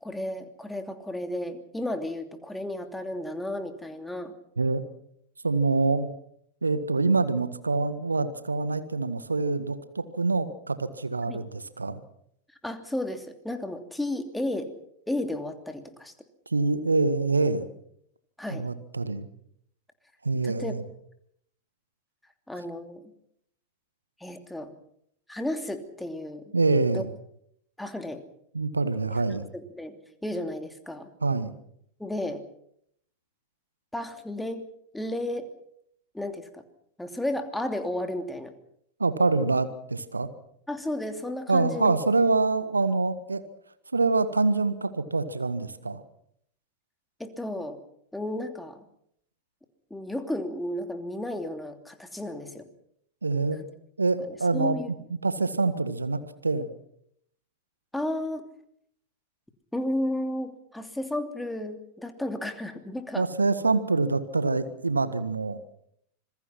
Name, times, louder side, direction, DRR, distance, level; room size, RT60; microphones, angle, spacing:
voice 1, 0.0-4.3 11.3-11.4 12.6-14.7 15.1-16.1 18.4-18.7 20.4-20.7 22.5-23.1 24.2-24.7 25.3-26.5 26.9-27.0 27.8-28.2 29.5-31.1 32.0-32.4 33.9-34.6 34.9-35.5 36.1-36.6 37.0-38.5 40.7-42.0 47.2-47.8 48.1-48.8 49.9-52.7 53.3-53.7 54.5-54.9 57.9-58.5 59.7-63.3, left 1 dB, 5° left, 6 dB, 2.9 m, -33 dB
voice 2, 5.4-6.1 6.6-12.0 16.5-17.6 18.5-19.3 20.2-20.8 26.5-27.1 28.5-29.5 31.2-31.5 39.0-40.3 41.5-43.4 43.9-46.0 53.2-53.6 54.0-54.8 55.2-56.7 63.1-65.6, right 3 dB, 80° right, 13 dB, 1.6 m, -25 dB
26.5 x 21.5 x 6.0 m, 0.71 s
figure-of-eight pair, 90°, 0 cm